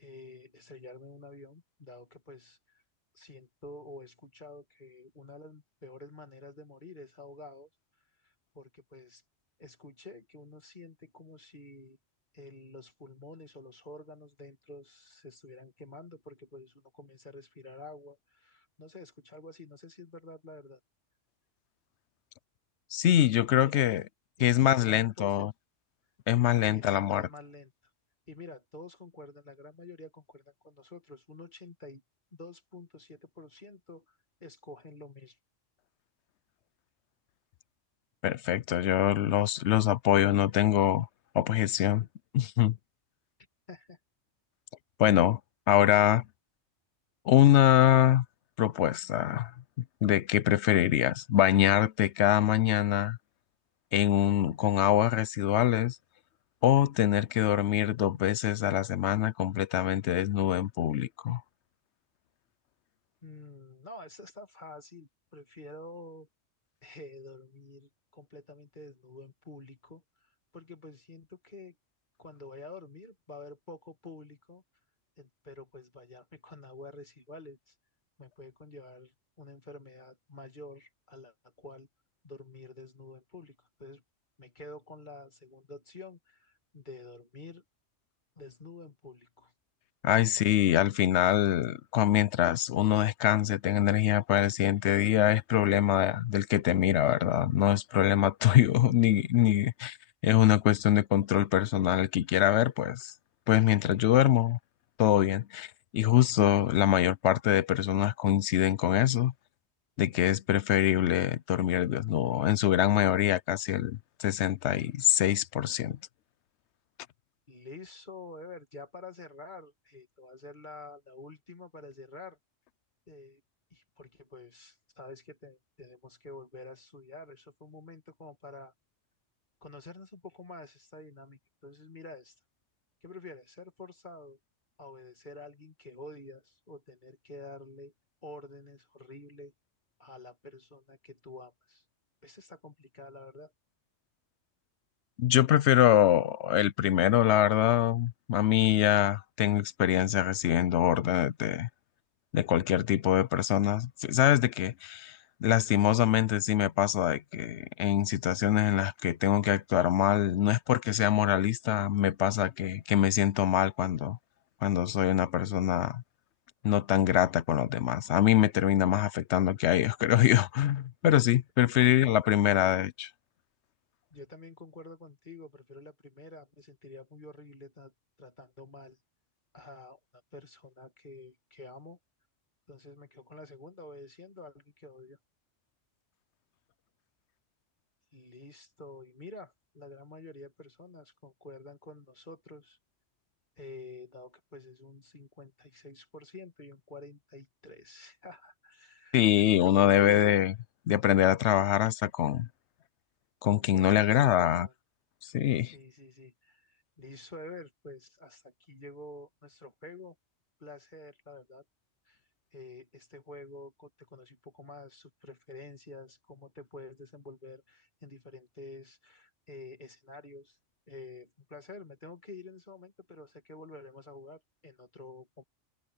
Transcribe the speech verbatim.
eh, estrellarme en un avión, dado que pues siento o he escuchado que una de las peores maneras de morir es ahogados, porque pues escuché que uno siente como si el- los pulmones o los órganos dentro se estuvieran quemando, porque pues uno comienza a respirar agua. No sé, escuché algo así, no sé si es verdad la verdad. Sí, yo creo que, que es más lento, es más lenta la Exacto, es muerte. más lento. Y mira, todos concuerdan, la gran mayoría concuerdan con nosotros. Un ochenta y dos punto siete por ciento escogen lo mismo. Perfecto, yo los, los apoyo, no tengo objeción. Bueno, ahora una propuesta de qué preferirías, bañarte cada mañana en un, con aguas residuales o tener que dormir dos veces a la semana completamente desnudo en público. Mm, no, eso está fácil. Prefiero eh, dormir completamente desnudo en público, porque pues siento que cuando vaya a dormir va a haber poco público, eh, pero pues bañarme con aguas residuales me puede conllevar una enfermedad mayor a la, la cual dormir desnudo en público. Entonces me quedo con la segunda opción de dormir desnudo en público. Ay, sí, al final, cuan- mientras uno descanse, tenga energía para el siguiente día, es problema de- del que te mira, ¿verdad? No es problema tuyo, ni, ni es una cuestión de control personal. El que quiera ver, pues, pues mientras yo duermo, todo bien. Y justo la mayor parte de personas coinciden con eso, de que es preferible dormir desnudo. En su gran mayoría, casi el sesenta y seis por ciento. Listo, Ever, ya para cerrar, eh, te voy a hacer la, la última para cerrar, eh, y porque pues sabes que te- tenemos que volver a estudiar. Eso fue un momento como para conocernos un poco más esta dinámica. Entonces, mira esta. ¿Qué prefieres? ¿Ser forzado a obedecer a alguien que odias o tener que darle órdenes horribles a la persona que tú amas? Esta está complicada, la verdad. Yo prefiero el primero, la verdad. A mí ya tengo experiencia recibiendo órdenes de, de cualquier tipo de personas. Sabes de que lastimosamente sí me pasa de que en situaciones en las que tengo que actuar mal, no es porque sea moralista, me pasa que, que me siento mal cuando, cuando soy una persona no tan grata con los demás. A mí me termina más afectando que a ellos, creo yo. Pero sí, preferiría la primera, de hecho. Yo también concuerdo contigo, prefiero la primera. Me sentiría muy horrible tra- tratando mal a una persona que, que amo. Entonces me quedo con la segunda, obedeciendo a alguien que odio. Listo. Y mira, la gran mayoría de personas concuerdan con nosotros, eh, dado que pues es un cincuenta y seis por ciento y un cuarenta y tres por ciento. Sí, uno debe Entonces, de, de aprender a trabajar hasta con, con quien no le agrada. viceversa. Sí, Sí, sí, sí. Listo, Ever. Pues hasta aquí llegó nuestro juego. Placer, la verdad. Eh, este juego co- te conocí un poco más, sus preferencias, cómo te puedes desenvolver en diferentes eh, escenarios. Eh, un placer, me tengo que ir en ese momento, pero sé que volveremos a jugar en otro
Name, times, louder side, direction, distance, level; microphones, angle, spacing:
voice 1, 0.0-2.8 3.1-7.7 8.2-9.2 9.6-12.0 12.3-20.8 23.5-23.9 24.4-25.5 26.6-27.7 28.3-32.0 32.3-35.4 43.7-44.0 63.2-66.3 66.8-71.8 72.2-74.6 75.2-77.7 78.2-81.9 82.2-84.0 84.4-87.6 88.4-89.5 117.5-122.4 123.1-123.4 123.7-128.7 129.6-132.3 133.0-134.4 134.8-137.9 138.2-139.5 140.0-141.8 142.2-143.5 171.8-171.9 174.1-177.9 178.2-179.0 179.5-180.0 180.3-182.0 182.7-185.2 188.1-192.8 193.6-200.3 203.5-204.7 205.7-210.2 210.6-211.6 212.1-212.2 212.5-220.6 220.9-225.4, left 2 dB, 40° left, 2.7 m, -48 dB
voice 2, 22.9-24.0 24.4-25.5 26.3-27.2 38.2-41.1 41.3-42.1 42.3-42.8 45.0-45.4 45.7-46.2 47.3-48.2 48.6-49.5 50.0-53.2 53.9-56.0 56.6-61.4 90.0-100.0 100.2-103.1 103.5-104.6 105.0-105.7 105.9-109.3 110.0-116.0 145.2-151.7 152.3-164.2 164.6-166.0 166.6-173.1 199.1-200.5 200.9-202.5 203.4-204.7 205.2-205.7, left 12 dB, 75° left, 0.9 m, -24 dB
omnidirectional pair, 1.2 m